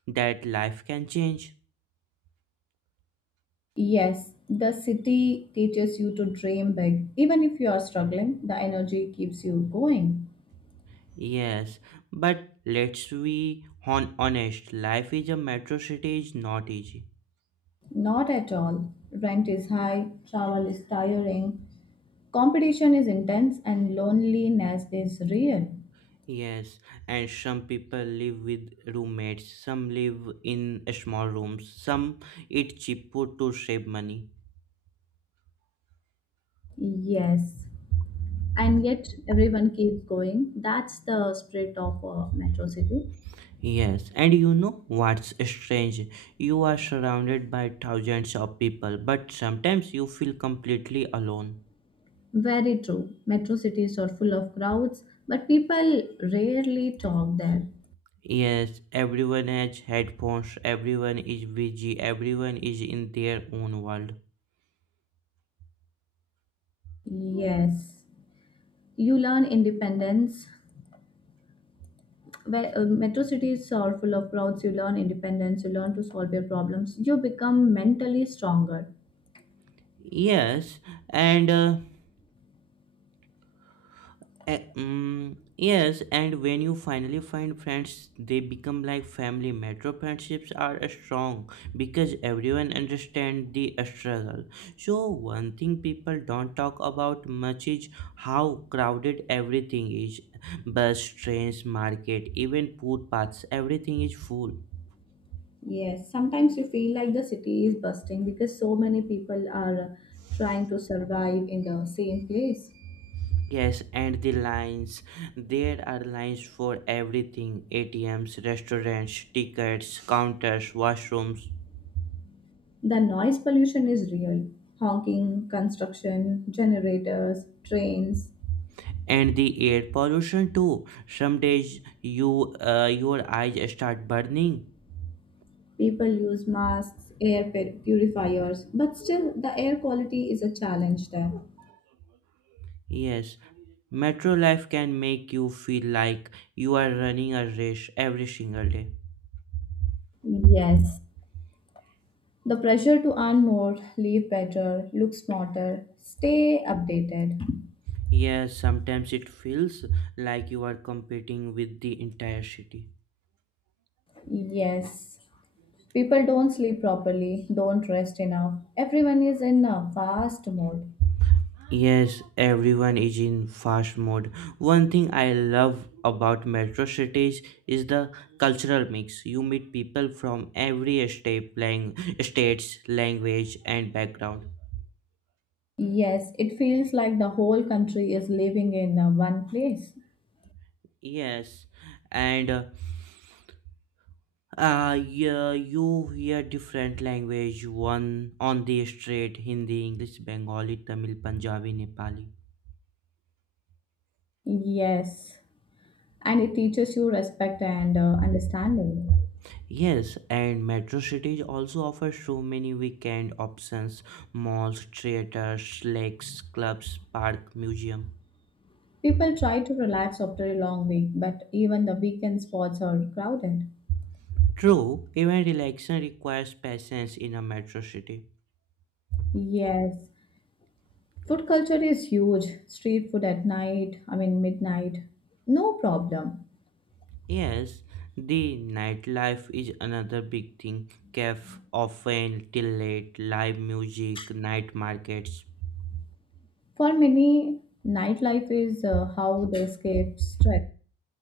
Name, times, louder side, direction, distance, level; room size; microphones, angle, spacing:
voice 1, 0.1-1.5 11.2-12.4 12.7-13.6 13.8-17.0 26.3-34.2 43.6-51.5 58.3-64.1 80.1-81.8 84.0-84.1 84.5-104.6 110.3-110.4 113.5-121.5 128.8-134.6 142.9-143.5 143.9-148.9 150.4-150.5 158.0-162.8 171.2-184.4 191.0-192.7 193.0-193.4 194.6-202.3 209.4-218.1 224.4-228.2 229.2-229.3 237.3-240.8 241.1-245.4, right 11 dB, 80° right, 0.6 m, -27 dB
voice 2, 3.8-10.3 17.9-21.6 22.3-25.8 36.8-37.5 38.6-43.0 52.3-54.9 55.3-57.7 67.1-67.8 69.0-70.6 72.5-78.9 105.6-109.9 110.4-112.6 122.8-124.5 124.8-128.2 135.8-136.9 137.2-141.5 150.2-150.9 152.5-155.8 156.2-157.7 164.2-165.0 165.9-170.9 185.8-189.9 204.5-205.3 206.2-209.2 219.0-223.7 229.3-230.0 231.3-235.1 235.5-236.4 244.2-244.3 246.8-250.6, left 3 dB, 15° left, 0.6 m, -25 dB
10.5 x 6.3 x 3.1 m
cardioid pair, 90°, 30 cm